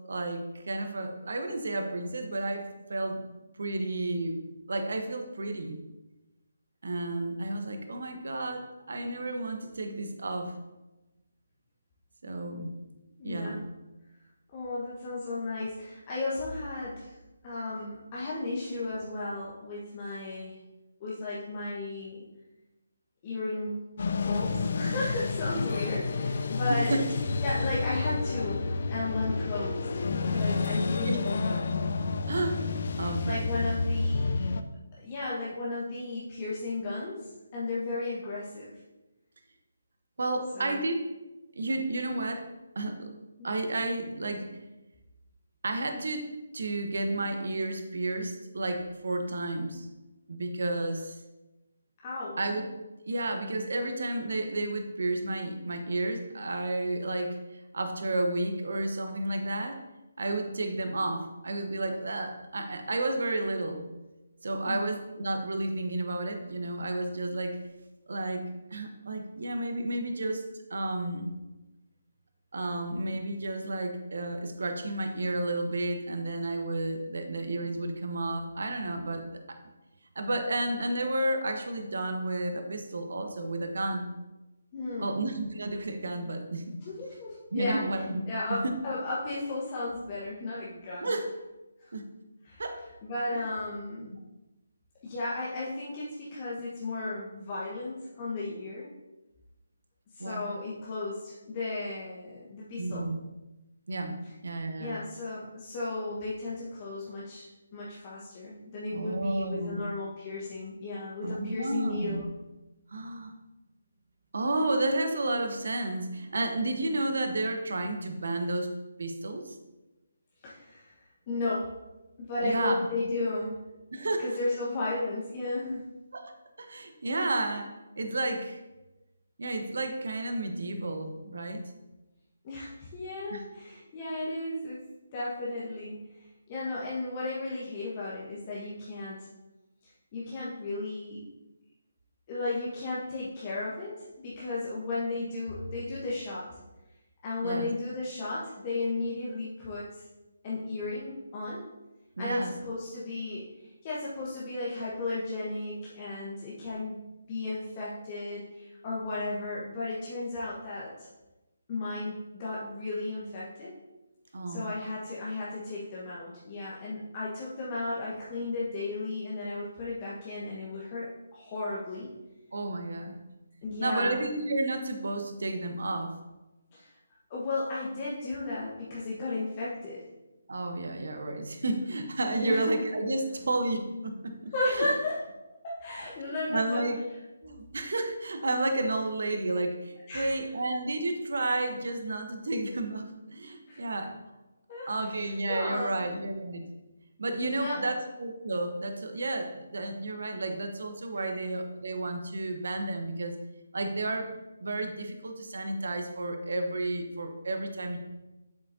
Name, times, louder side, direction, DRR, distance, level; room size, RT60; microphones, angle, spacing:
voice 1, 0.0-3.2 3.6-4.4 4.7-5.8 6.8-10.5 12.2-12.7 13.2-13.6 26.9-27.0 31.0-31.2 32.2-32.6 33.0-33.5 40.2-41.0 41.5-42.4 42.7-43.1 43.4-44.5 45.6-46.3 46.5-49.9 50.3-51.2 52.4-52.7 53.1-57.4 57.7-59.8 60.2-63.9 64.4-67.6 68.1-70.4 70.7-71.3 72.5-79.6 80.1-84.1 85.0-86.8 87.5-88.2 88.6-88.8 91.0-91.3 91.9-92.0 92.6-92.8 93.3-93.4 94.0-94.1 100.2-100.4 102.8-103.2 103.9-105.0 108.9-109.8 111.2-112.2 112.9-113.3 114.3-118.7 119.0-119.6 122.4-122.9 123.9-124.3 126.1-128.6 129.4-131.6 133.3-133.4 147.4-147.7 152.2-152.5 164.3-164.6 172.5-173.2 173.8-176.1 180.5-184.9 186.2-187.0 187.4-194.1 194.9-196.6 197.2-203.3 203.7-204.3 204.6-208.0, right 2 dB, 65° right, 5 dB, 1.1 m, -31 dB
voice 2, 13.2-13.6 14.5-17.1 17.4-20.6 21.0-22.2 23.2-23.7 24.2-27.0 27.4-31.8 33.2-34.5 35.0-38.7 40.5-40.8 43.4-43.5 52.0-52.4 64.6-64.9 84.7-85.2 86.8-91.1 91.8-91.9 92.4-92.6 93.0-94.1 95.0-98.9 100.1-103.1 104.8-112.3 120.4-120.9 121.3-121.7 122.2-123.6 123.9-125.8 132.4-134.8 135.1-139.3 139.8-141.2 142.3-146.5 147.2-150.0 150.4-151.6 152.2-157.0 157.3-161.1 161.7-163.7 164.5-172.1 173.1-173.2 173.6-174.2 176.7-176.9 177.3-180.0 182.3-182.7 184.5-185.1 185.6-186.9 190.1-190.3 193.4-193.8 194.7-194.9 195.1-195.9 197.5-197.8 201.1-201.4, left 2 dB, 30° left, -7 dB, 1.4 m, -34 dB
sound 1, 24.0-34.6, left 4 dB, 50° left, 0.5 m, -29 dB
7.7 x 7.5 x 2.8 m, 1.0 s
figure-of-eight pair, 150°, 0 cm